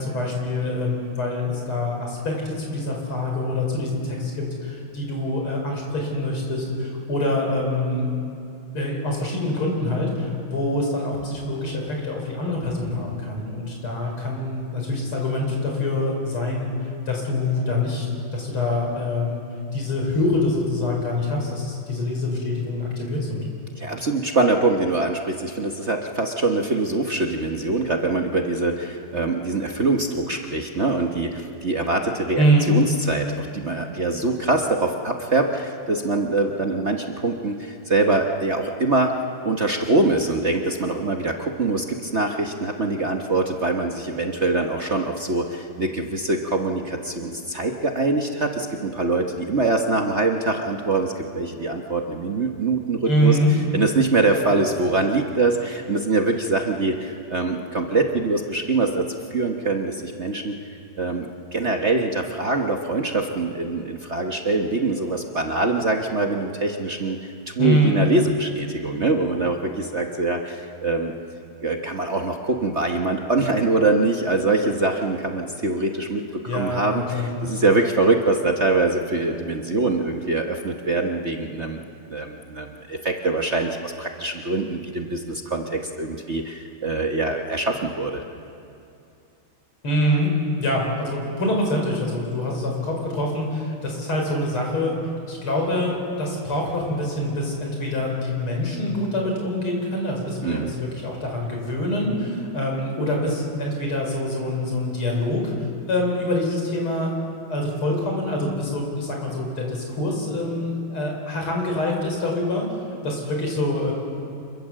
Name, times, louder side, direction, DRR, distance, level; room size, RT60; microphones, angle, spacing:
voice 1, 0.0-8.0 8.7-16.7 17.1-19.4 19.7-23.4 32.4-32.7 53.0-53.5 67.6-68.0 76.5-77.4 89.8-90.3 90.6-95.0 95.3-105.5 105.9-107.1 107.5-112.7 113.0-113.9, left 1 dB, 80° left, 0 dB, 6.0 m, -25 dB
voice 2, 23.7-39.2 39.4-53.4 53.7-60.6 61.0-67.2 67.5-71.1 71.6-76.2 76.5-81.8 82.1-88.2 100.4-100.7, right 3 dB, 40° right, 2 dB, 1.2 m, -23 dB
26.5 x 23.0 x 7.6 m, 2.6 s
omnidirectional pair, 2.4 m